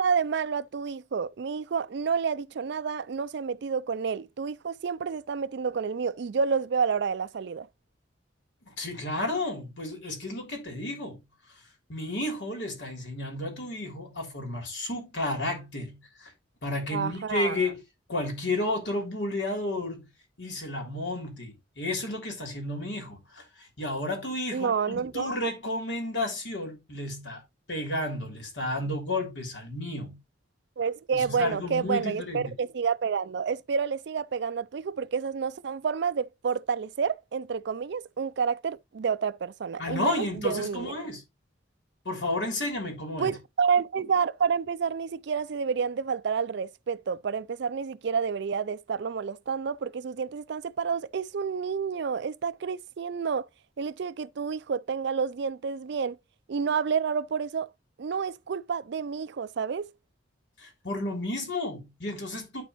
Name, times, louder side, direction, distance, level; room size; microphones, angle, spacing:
voice 1, 0.0-7.7 16.9-17.6 24.5-25.3 30.8-40.9 43.2-53.5 53.8-56.2 56.5-57.7 58.0-59.9, right 6 dB, 60° right, 0.4 m, -29 dB
voice 2, 8.6-11.2 11.9-16.3 16.6-17.8 18.1-20.0 20.4-27.4 27.7-30.2 31.1-32.5 39.8-41.2 42.0-43.3 60.6-62.6, left 2 dB, 70° left, 3.4 m, -32 dB
12.0 x 4.3 x 3.0 m
head